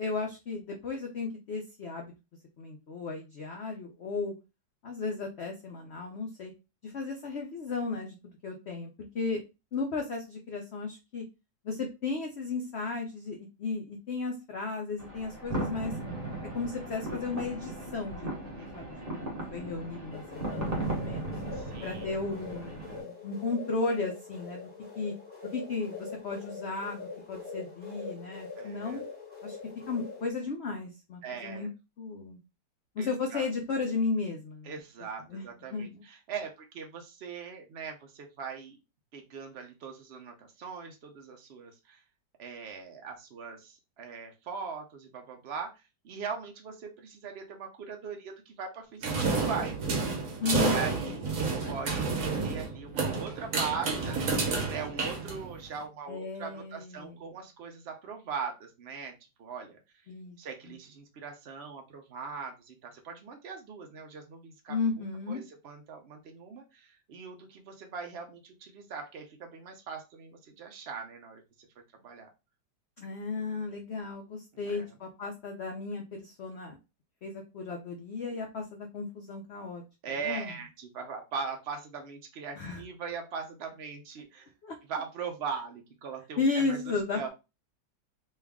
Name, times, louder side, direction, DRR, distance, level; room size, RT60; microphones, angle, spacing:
voice 1, 0.0-2.1 2.6-4.3 4.8-6.5 6.8-8.2 8.4-9.4 9.7-11.2 11.6-15.9 16.5-19.0 19.5-21.3 21.8-24.7 25.0-25.1 25.5-29.0 29.4-29.6 29.9-31.7 32.0-32.4 33.0-34.8 35.3-36.0 50.4-51.3 56.1-57.3 60.1-60.4 64.7-65.4 73.0-76.8 77.2-79.8 80.2-80.5 82.6-82.8 84.6-84.8 86.4-87.3, left 4 dB, 75° left, 2 dB, 0.6 m, -34 dB
sound 1, 15.0-23.0, right 2 dB, 25° right, 0.9 m, -37 dB
voice 2, 18.6-19.2 21.5-22.1 28.6-29.0 31.2-31.7 33.0-33.5 34.6-38.8 39.1-42.0 42.4-50.0 50.6-59.1 59.4-59.8 60.4-64.8 65.3-71.4 72.0-72.3 74.6-74.9 80.0-84.5 84.9-87.3, right 5 dB, 85° right, 3 dB, 0.5 m, -40 dB
sound 2, 20.1-30.3, left 4 dB, 5° left, 0.9 m, -43 dB
sound 3, 49.0-55.8, right 4 dB, 55° right, 1.2 m, -30 dB
3.3 x 2.3 x 3.4 m, 0.27 s
omnidirectional pair, 1.9 m